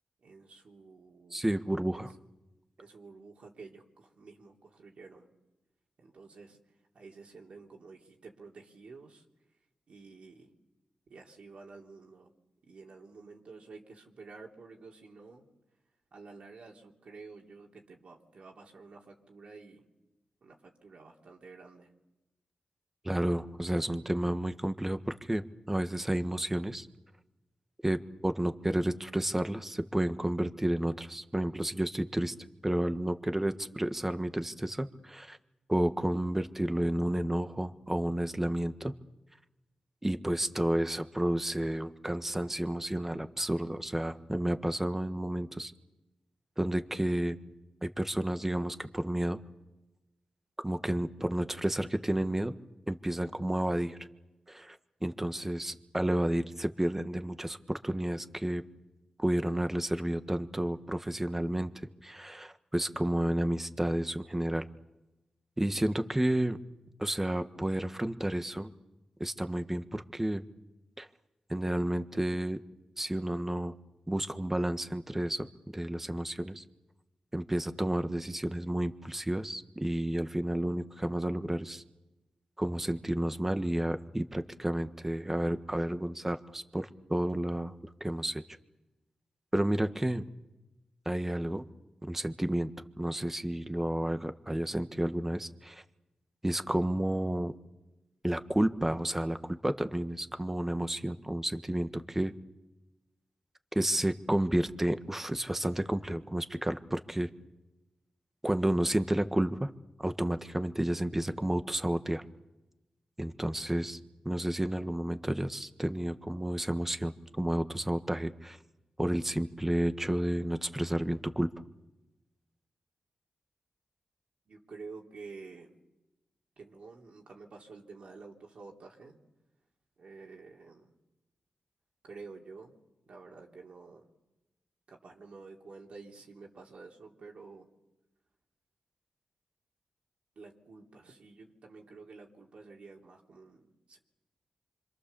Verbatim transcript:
en su, Sí, burbuja. pues, en su burbuja que ellos cos- mismos construyeron. Entonces ahí se sienten, como dijiste, protegidos y, y así van al mundo. Y en algún momento eso hay que superar porque si no, a la larga eso creo yo que te va, te va a pasar una factura y una factura bastante grande. Claro, o sea, es un tema muy complejo porque a veces hay emociones que por no querer expresarlas se pueden convertir en otras. Por ejemplo, si yo estoy triste, pero al no querer expresar mi tristeza, puedo convertirlo en un enojo o un aislamiento y pues todo eso produce un cansancio emocional absurdo. O sea, me ha pasado en momentos donde que hay personas, digamos que por miedo, como que n- por no expresar que tienen miedo, empiezan como a evadir. Y entonces, al evadir, se pierden de muchas oportunidades que pudieron haberles servido tanto profesionalmente, pues como en amistades en general. Y siento que, o sea, poder afrontar eso está muy bien porque generalmente si uno no busca un balance entre eso, de las emociones, empieza a tomar decisiones muy impulsivas y al final lo único que jamás va a lograr es como sentirnos mal y, a- y prácticamente aver- avergonzarnos por todo lo, lo que hemos hecho. Pero mira que hay algo, un sentimiento, no sé si lo haga- hayas sentido alguna vez, y es como la culpa, o sea, la culpa también es como una emoción o un sentimiento que, que se convierte, uf, es bastante complejo cómo explicarlo, porque cuando uno siente la culpa, automáticamente ya se empieza como a autosabotear. Entonces, no sé si en algún momento hayas tenido como esa emoción, como de autosabotaje por el simple hecho de no expresar bien tu culpa. Yo creo que, que no, nunca me pasó el tema del autosabotaje. eh, Creo yo, la verdad que no, capaz no me doy cuenta y sí me pasa eso, pero la culpa, sí, yo también creo que la culpa sería más como un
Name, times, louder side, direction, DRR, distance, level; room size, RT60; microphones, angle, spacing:
voice 1, 0.2-1.4 1.9-2.0 2.8-5.3 6.0-9.3 9.9-10.5 11.1-12.3 12.6-15.5 16.1-19.9 20.4-21.9 124.5-125.7 126.6-129.2 130.0-130.9 132.0-132.7 133.1-134.1 134.9-137.7 140.4-144.0, right 4 dB, 75° right, 0 dB, 3.5 m, -50 dB
voice 2, 1.3-2.1 23.0-26.9 27.8-32.3 32.6-35.4 35.7-38.9 40.0-45.7 46.6-47.4 47.8-49.4 50.6-52.5 52.9-54.0 54.5-58.6 59.2-61.7 62.0-64.7 65.6-66.6 67.0-68.7 69.2-70.4 71.0-71.1 71.5-72.6 73.0-73.7 74.1-75.5 75.7-76.6 77.3-81.8 82.6-87.7 88.0-88.4 89.5-90.2 91.1-91.7 92.0-92.7 93.0-95.8 96.4-97.5 98.2-102.3 103.7-107.3 108.4-109.7 110.0-112.2 113.2-114.0 114.3-118.6 119.0-121.5, right 1 dB, 15° right, 8 dB, 1.6 m, -31 dB
26.5 x 26.0 x 7.1 m, 1.0 s
cardioid pair, 60°, 2 cm